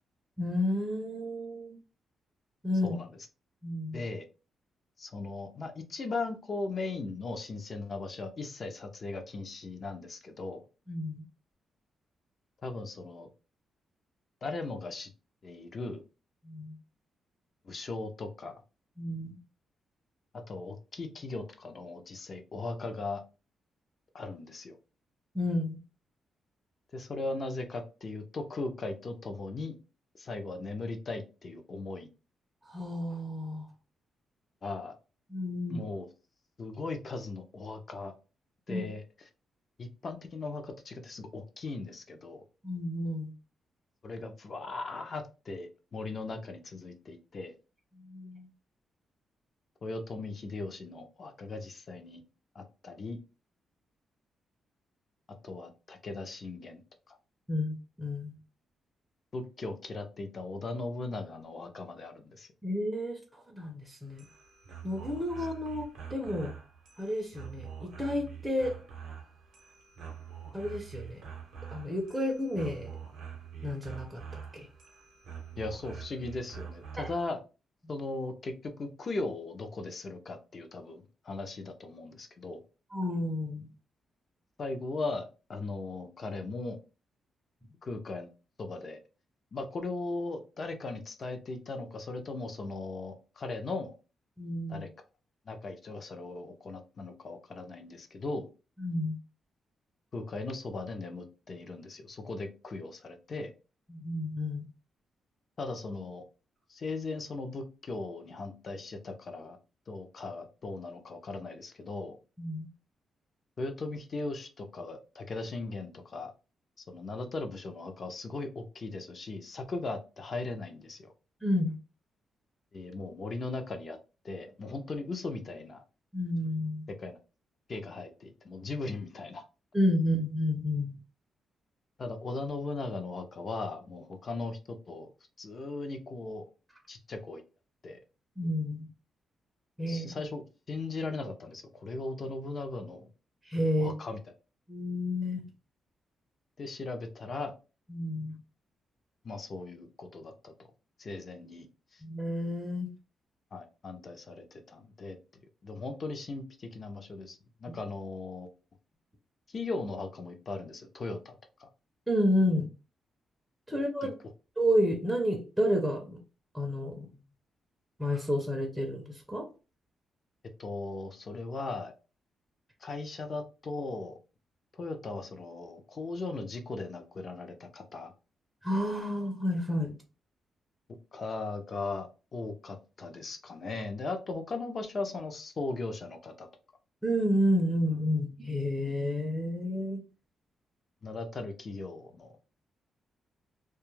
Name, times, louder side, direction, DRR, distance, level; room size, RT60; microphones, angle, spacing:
voice 1, 0.4-1.8 2.6-3.0 3.6-4.0 10.9-11.2 16.4-16.8 19.0-19.4 25.3-25.8 32.7-33.7 35.3-35.8 38.7-38.8 42.6-43.3 48.0-48.5 57.5-58.4 62.6-64.2 64.8-66.5 67.0-68.8 70.5-71.2 71.7-72.9 73.6-74.2 74.5-74.7 77.0-77.1 82.9-83.7 94.4-94.8 98.8-99.2 103.9-104.6 112.4-112.7 121.4-121.7 126.1-126.8 129.7-130.9 138.4-138.9 139.8-140.2 143.4-143.9 144.7-145.4 147.9-148.3 152.0-152.9 157.7-157.8 162.1-162.7 163.7-164.1 164.6-166.2 166.5-167.1 168.0-169.5 178.6-180.0 187.0-190.0, left 1 dB, 5° right, 1 dB, 0.5 m, -30 dB
voice 2, 2.8-3.3 3.9-4.2 5.0-10.6 12.6-13.3 14.4-15.1 15.4-16.0 17.6-18.5 20.5-23.2 24.1-24.8 26.9-29.8 30.2-32.1 34.6-34.9 35.7-36.1 36.6-38.1 38.7-39.0 39.8-42.4 44.0-47.5 49.8-52.2 52.5-53.2 55.4-56.8 57.1-57.2 59.3-62.5 75.6-77.4 77.9-82.6 84.6-86.8 87.8-88.3 88.6-89.0 89.5-93.9 94.7-94.9 95.5-98.5 100.1-103.5 105.6-106.2 106.7-109.6 109.9-112.2 113.6-116.3 116.8-121.1 122.7-124.0 124.2-125.8 127.0-127.2 127.7-129.4 132.0-135.1 135.4-136.5 136.9-137.4 137.8-138.0 139.9-140.4 140.7-143.1 143.8-144.2 146.6-147.5 149.2-150.5 151.0-151.7 151.9-152.0 153.5-158.5 159.5-161.7 164.0-164.1 170.6-171.9 172.8-174.2 174.7-178.1 181.1-186.5 191.0-192.3, left 3 dB, 40° left, 6 dB, 0.5 m, -38 dB
sound 1, 64.0-77.3, right 7 dB, 85° right, 0.6 m, -45 dB
2.2 x 2.0 x 3.0 m, 0.32 s
cardioid pair, 110°, 0 cm